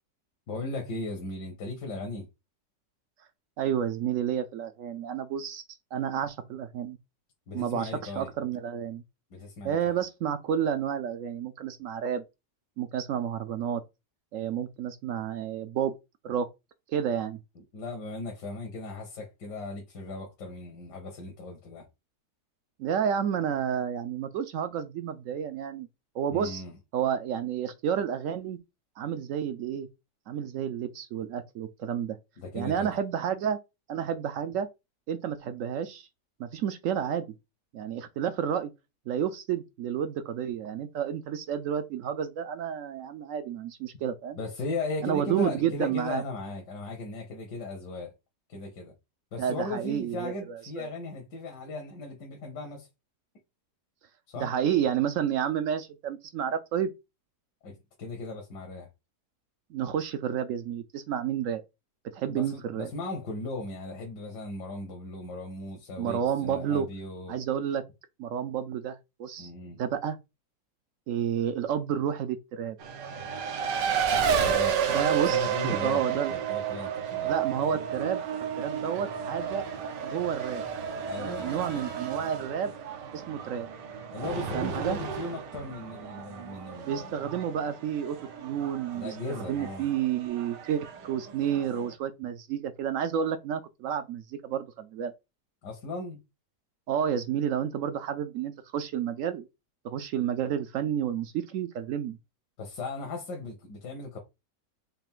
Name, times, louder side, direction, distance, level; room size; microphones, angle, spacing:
voice 1, 0.5-2.3 7.5-8.3 9.3-10.0 17.6-21.9 26.3-26.8 32.4-32.9 44.4-48.1 48.5-48.9 49.3-52.9 54.3-54.5 57.6-58.9 62.3-67.4 69.4-69.8 74.2-76.0 76.3-77.4 81.1-81.9 84.1-87.2 88.9-89.9 95.6-96.2 102.6-104.2, left 2 dB, 75° left, 1.6 m, -37 dB
voice 2, 3.6-5.6 5.9-7.0 7.5-9.0 9.6-12.2 12.8-13.8 14.3-15.9 16.2-16.5 16.9-17.4 22.8-25.9 26.1-26.6 26.9-28.6 29.0-29.9 30.3-32.2 32.5-33.6 33.9-34.7 35.1-36.1 36.4-37.2 37.7-38.7 39.1-44.4 45.0-46.2 49.4-50.9 54.4-56.9 59.7-61.6 62.1-62.9 66.0-66.9 67.3-67.8 68.2-69.5 69.8-70.2 71.1-72.8 74.9-76.3 77.2-78.2 78.6-79.7 80.0-80.6 81.2-82.7 83.1-83.7 84.5-85.0 86.8-88.2 88.4-89.2 89.5-95.1 96.9-99.5 99.8-102.2, right 8 dB, 75° right, 0.7 m, -30 dB
Race car auto racing, 72.8-91.9, right 7 dB, 90° right, 1.5 m, -32 dB
5.7 x 2.5 x 3.6 m
omnidirectional pair, 1.8 m